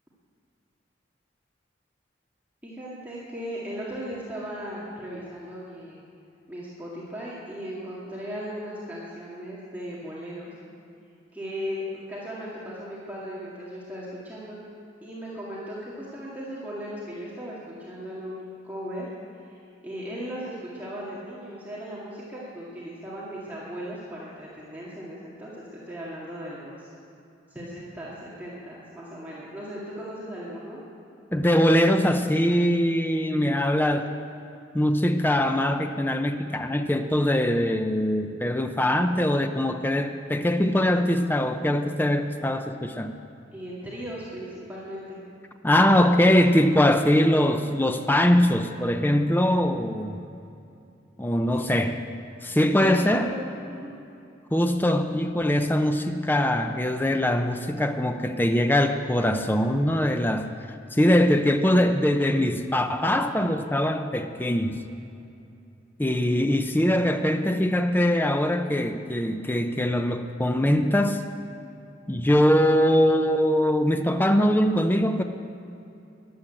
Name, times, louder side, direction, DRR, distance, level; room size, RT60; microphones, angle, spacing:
voice 1, 2.6-6.0 6.5-10.5 11.3-11.8 12.1-14.6 15.0-19.1 19.3-26.9 27.5-30.8 43.5-45.2 51.3-51.8 52.8-53.4 53.8-53.9, equal, 10° right, -8 dB, 2.0 m, -37 dB
voice 2, 31.3-34.1 34.7-43.1 45.6-50.2 51.2-52.0 52.4-53.3 54.5-60.5 60.9-64.8 66.0-71.2 72.1-75.2, left 1 dB, 10° left, 7 dB, 0.5 m, -22 dB
13.5 x 11.0 x 7.8 m, 2.7 s
head